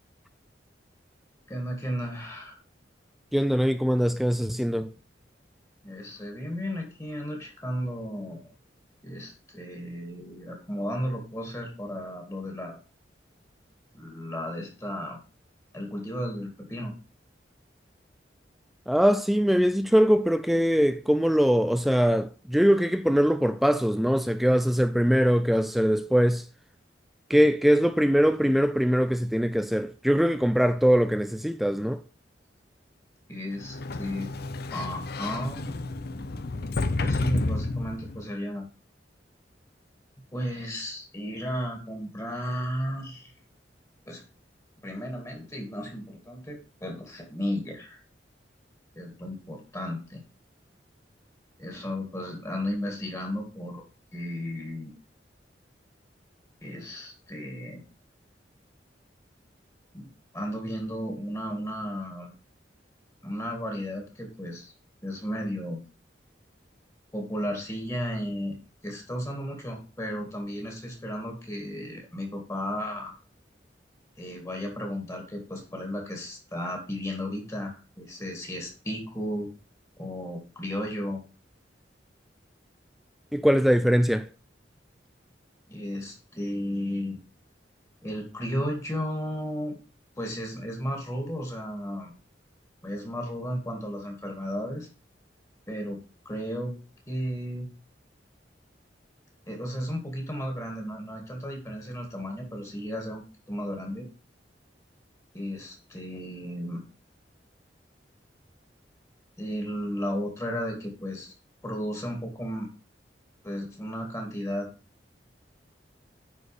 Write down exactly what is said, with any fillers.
¿Qué onda? ¿Qué onda? ¿Qué onda, Navi? ¿Cómo andas? ¿Qué vas haciendo? Este, bien, bien, aquí ando checando, este, acomodando lo que puedo hacer para lo de la, la de esta, el cultivo del pepino. Ah, sí, me habías dicho algo, pero que, ¿cómo lo, o sea, yo digo que hay que ponerlo por pasos, ¿no? O sea, ¿qué vas a hacer primero? ¿Qué vas a hacer después? ¿Qué, qué es lo primero, primero, primero que se tiene que hacer? Yo creo que comprar todo lo que necesitas, ¿no? Este, ajá, pues sí, básicamente pues sería, pues, ir a comprar, pues, primeramente y más importante, pues la semilla, que es lo importante. Eso, pues, ando investigando porque, este, ando viendo una, una, una variedad que, pues, es medio popularcilla y que se está usando mucho, pero también estoy esperando que mi papá eh, vaya a preguntar que, pues, cuál es la que se está pidiendo ahorita, ese, si es pico o criollo. ¿Y cuál es la diferencia? Este, el criollo, pues es, es más rudo, o sea, es más rudo en cuanto a las enfermedades, pero creo que, eh, o sea, es un poquito más grande, no, no hay tanta diferencia en el tamaño, pero sí llega a ser un poquito más grande. Este, el- la otra era de que, pues, produce un poco, pues, una cantidad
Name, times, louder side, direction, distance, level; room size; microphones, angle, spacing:
voice 1, 1.5-2.6 5.8-8.4 9.0-12.8 13.9-15.2 15.7-16.9 33.3-34.3 34.7-35.7 37.0-38.7 40.3-43.3 44.1-44.2 44.8-48.0 49.0-50.2 51.6-53.8 54.1-54.9 56.6-57.8 59.9-60.1 60.3-62.3 63.2-64.7 65.0-65.8 67.1-73.1 74.2-79.5 80.0-81.2 85.7-87.2 88.0-89.8 90.2-92.1 92.8-94.9 95.7-96.7 97.1-97.7 99.5-103.2 103.5-104.1 105.3-106.8 109.4-111.3 111.6-112.7 113.4-114.7, equal, 20° left, 2.2 m, -34 dB
voice 2, 3.3-4.9 18.9-26.4 27.3-32.0 83.3-84.3, equal, ahead, 0.3 m, -22 dB
Sliding door, 33.6-38.3, left 2 dB, 60° left, 0.7 m, -31 dB
9.6 x 4.4 x 4.9 m
head